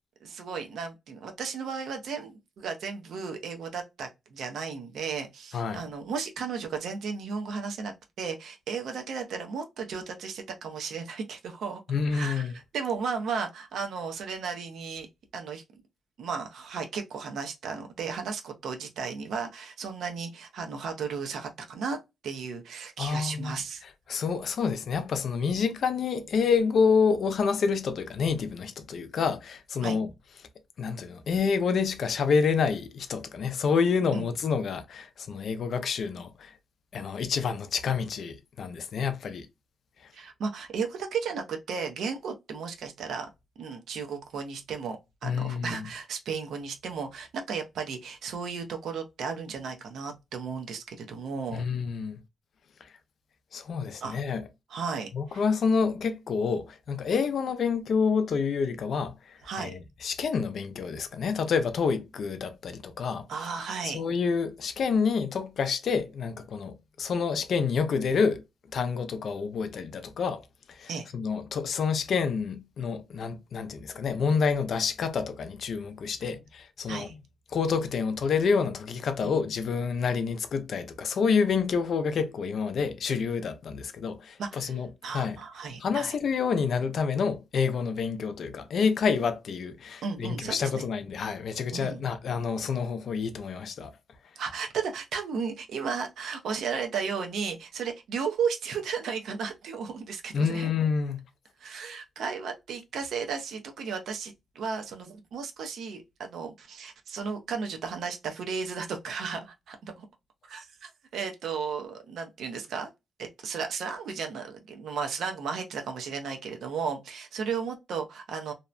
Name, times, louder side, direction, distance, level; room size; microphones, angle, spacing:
voice 1, 0.2-11.8 12.1-15.1 15.3-15.8 16.2-22.0 22.2-23.8 29.8-30.0 34.1-34.2 40.1-43.3 43.6-51.6 54.0-54.2 54.7-55.4 59.4-59.8 63.3-64.0 70.9-71.1 76.2-76.3 76.9-77.1 79.2-79.4 84.4-86.2 90.0-90.8 91.7-92.0 94.4-100.7 101.6-110.1 110.5-112.9 113.2-118.5, right 5 dB, 80° right, 0.6 m, -34 dB
voice 2, 11.9-12.5 23.0-30.1 30.8-36.5 36.9-39.5 45.2-45.9 51.5-52.2 53.5-54.4 55.1-63.3 63.8-68.4 68.7-70.4 70.8-77.1 77.5-84.9 85.1-85.4 85.8-93.9 100.3-101.2, left 5 dB, 60° left, 0.4 m, -28 dB
2.7 x 2.1 x 2.3 m
wide cardioid pair, 155°, 0 cm